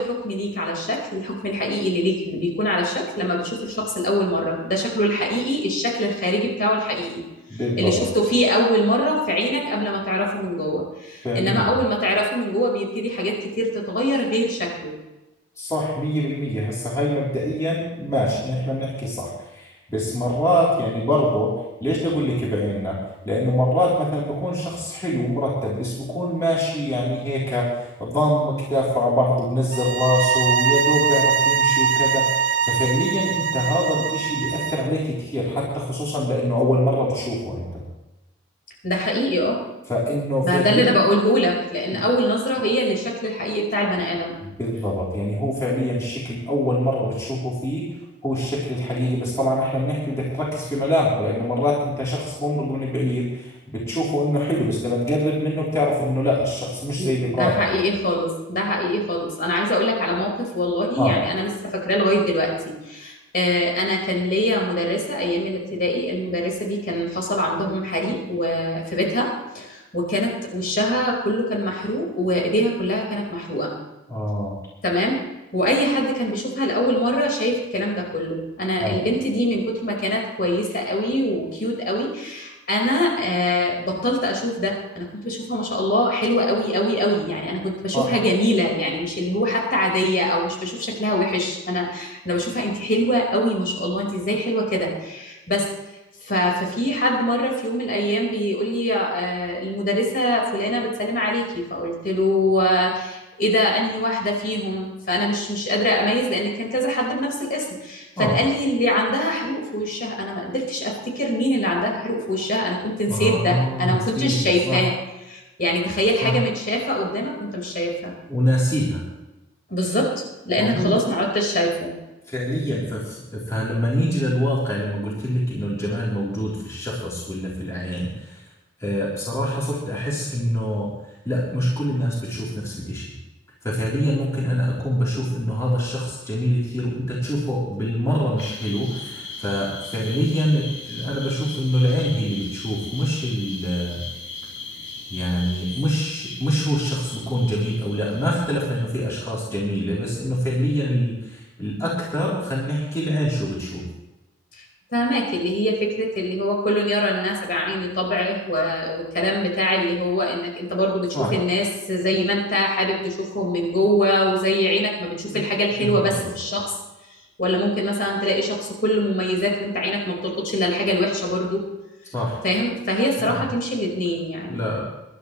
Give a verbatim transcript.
حكم ليك على الشكل، الحكم الحقيقي اللي ليك بيكون على الشكل لما بتشوف الشخص لاول مره، ده شكله الحقيقي، الشكل الخارجي بتاعه الحقيقي اللي شفته فيه اول مره في عينك قبل ما تعرفه من جوه. انما اول ما تعرفه من جوه بيبتدي حاجات كتير تتغير غير شكله. صح مية بالمية. هسه هاي مبدئيا ماشي نحن بنحكي صح، بس مرات يعني برضه ليش بقول لك بعيننا؟ لانه مرات مثلا بكون شخص حلو ومرتب بس بكون ماشي يعني هيك ضم كتافه على بعض وبنزل راسه ويا دوب بيعرف يمشي وكذا، ففعليا انت هذا الشيء بيأثر عليك كثير، حتى خصوصا لانه اول مره بتشوفه انت. ده حقيقي اه. فانه ده, ده اللي انا بقوله لك، لان اول نظره هي اللي الشكل الحقيقي بتاع البني ادم. بالضبط، يعني هو فعليا الشكل اول مره بتشوفه فيه هو الشكل الحقيقي، بس طبعا احنا بنحكي بدك تركز في ملامحه، لانه مرات انت شخص ممرض من بعيد بتشوفه انه حلو بس لما تقرب منه بتعرف انه لا الشخص مش زي اللي ده حقيقي خالص، ده حقيقي خالص. انا عايزه اقول لك على موقف والله آه. يعني انا لسه فاكراه لغايه دلوقتي. آه انا كان ليا مدرسه ايام الابتدائي، المدرسه دي كان حصل عندهم حريق في بيتها، وكانت وشها كله كان محروق وايديها كلها كانت محروقه. اه تمام. واي حد كان بيشوفها لاول مره شايف الكلام ده كله. انا آه. البنت دي من كتر ما كانت كويسه قوي وكيوت قوي، انا آه بطلت اشوف ده. انا كنت بشوفها ما شاء الله حلوه قوي قوي قوي، يعني انا كنت بشوفها آه. جميله، يعني مش اللي هو حتى عاديه او مش بشوف شكلها وحش، انا انا بشوفها انت حلوه قوي ما شاء الله، انت ازاي حلوه كده. بس ففي حد مره في يوم من الايام بيقول لي آه المدرسه فلانه بتسلم عليكي، فقلت له آه ايه ده انهي واحده فيهم؟ فانا مش مش قادره اميز لان كان كذا حد بنفس الاسم. فقال لي اللي عندها حروق في وشها. انا ما قدرتش افتكر مين اللي عندها حروق في وشها، انا كنت نسيت ده، انا ما كنتش شايفاه. يعني تخيل حاجه متشافه قدامك وانت مش شايفها وناسيها. بالظبط، لانك خلاص ما عدتش شايفه فعليا. فلما نيجي للواقع، لما قلت لك انه الجمال موجود في الشخص ولا في العين، بصراحه صرت احس انه لا، مش كل الناس بتشوف نفس الشيء. ففعليا ممكن انا اكون بشوف انه هذا الشخص جميل كثير وانت تشوفه بالمره مش حلو. ففعليا انا بشوف انه العين هي اللي بتشوف، مش يعني مش مش هو الشخص بيكون جميل او لا. ما اختلفنا انه في اشخاص جميله، بس انه فعليا الاكثر خلينا نحكي العين شو بتشوف. فهماك، اللي هي فكره اللي هو كل يرى الناس بعين طبعه، والكلام بتاع اللي هو انك انت برضو بتشوف آه. الناس زي ما انت حابب تشوفهم من جوه، وزي عينك ما بتشوف الحاجه الحلوه بس في الشخص، ولا ممكن مثلا تلاقي شخص كل المميزات وانت عينك ما بتلقطش الا الحاجه الوحشه برضو. صح. فاهم؟ فهي الصراحه تمشي الاثنين يعني. لا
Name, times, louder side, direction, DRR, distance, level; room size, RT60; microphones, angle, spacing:
voice 1, 0.0-7.2 7.8-14.9 38.8-39.6 40.4-44.3 57.0-62.5 62.9-73.7 74.8-75.2 75.5-95.7 96.3-114.9 115.3-118.1 119.7-121.9 154.6-154.7 154.9-166.7 167.4-171.6 172.4-174.6, equal, 50° left, 0 dB, 5.0 m, -23 dB
voice 2, 7.5-8.0 11.2-11.6 15.6-21.5 21.8-23.0 23.3-37.8 39.9-41.0 41.9-42.0 44.4-47.9 48.2-57.7 61.0-61.2 74.1-74.6 78.8-79.0 87.9-88.1 108.2-108.4 113.1-114.8 116.2-116.4 118.3-119.0 120.6-120.9 122.3-128.4 128.8-130.9 131.2-133.0 133.6-144.0 145.1-153.8 161.1-161.3 165.3-165.4 165.8-166.2 172.1-172.4 173.2-173.4 174.5-174.8, equal, 15° left, -6 dB, 3.8 m, -24 dB
sound 1, 29.7-34.9, right 7 dB, 75° right, 0.7 m, -21 dB
sound 2, 138.4-148.9, left 3 dB, 70° left, 5.5 m, -37 dB
25.0 x 12.5 x 3.3 m, 0.98 s
head